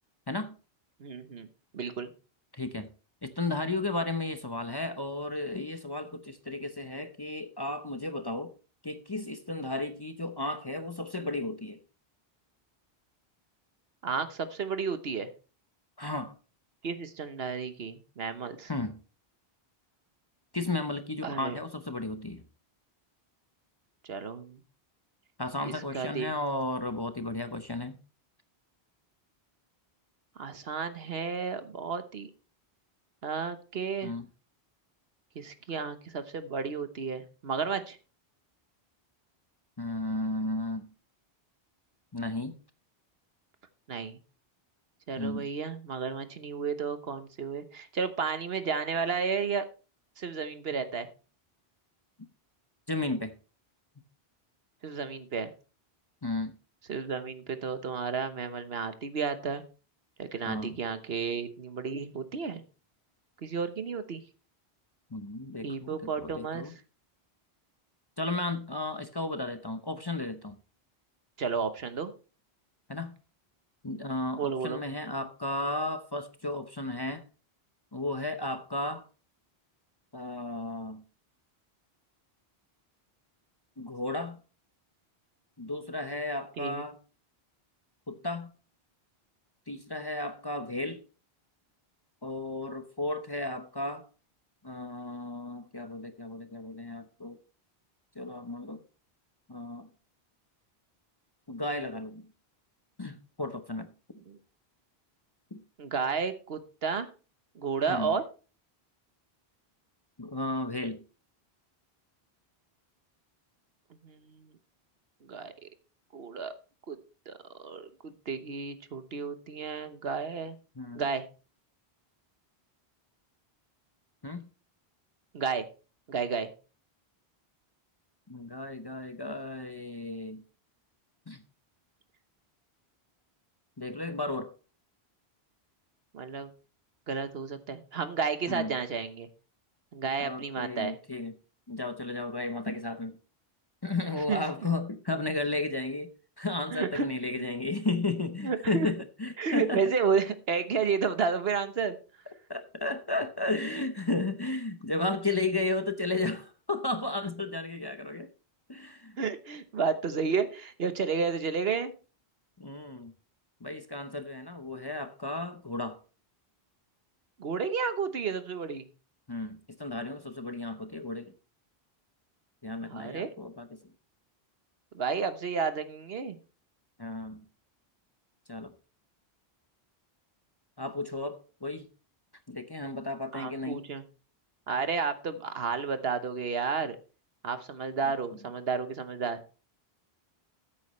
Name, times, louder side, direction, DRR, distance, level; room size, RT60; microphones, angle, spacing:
voice 1, 1.0-1.5 1.7-2.1 14.0-15.3 16.8-18.7 21.2-21.6 24.1-24.6 25.6-26.3 30.4-32.3 33.2-34.1 35.3-38.0 43.9-44.2 45.1-49.7 50.2-51.1 54.8-55.5 56.9-59.6 60.2-62.6 63.4-64.2 65.6-66.7 71.4-72.1 74.3-74.8 86.6-86.8 104.3-104.4 105.8-107.1 107.5-108.2 113.9-114.5 115.3-115.7 116.1-116.5 116.9-117.0 117.3-117.4 117.6-120.6 120.9-121.2 125.3-125.6 126.1-126.5 136.1-136.5 137.1-139.3 139.9-141.0 144.3-144.4 146.7-147.1 147.4-147.5 148.4-148.9 149.4-152.0 159.2-161.9 167.4-168.9 172.9-173.3 174.9-176.4 183.3-184.0 184.7-187.0 187.4-189.4, right 5 dB, 75° right, 11 dB, 1.3 m, -32 dB
voice 2, 2.5-2.9 3.2-8.5 8.8-11.8 16.0-16.3 18.7-19.0 20.5-22.4 25.4-28.0 34.0-34.3 39.8-40.9 42.1-42.5 45.2-45.5 52.9-53.3 56.2-56.6 60.4-60.8 65.1-66.7 68.2-70.6 72.9-73.2 73.8-77.2 77.9-79.1 80.1-81.0 83.8-84.4 85.6-87.0 88.1-88.5 89.7-91.0 92.2-94.1 94.6-97.4 98.2-98.8 99.5-99.9 101.5-102.3 103.0-103.9 105.5-105.6 107.9-108.2 110.2-111.0 120.8-121.0 124.2-124.5 128.3-130.4 131.3-131.4 133.8-134.5 138.5-138.8 140.2-141.4 141.7-143.2 143.8-146.1 146.4-149.8 152.5-158.3 158.7-159.2 162.6-163.1 163.6-166.0 169.3-171.3 172.6-173.9 177.0-177.5 178.5-178.7 180.8-181.9 182.5-183.8 188.0-188.2, left 2 dB, 25° left, 9 dB, 0.8 m, -34 dB
14.0 x 8.6 x 3.1 m, 0.34 s
omnidirectional pair, 1.1 m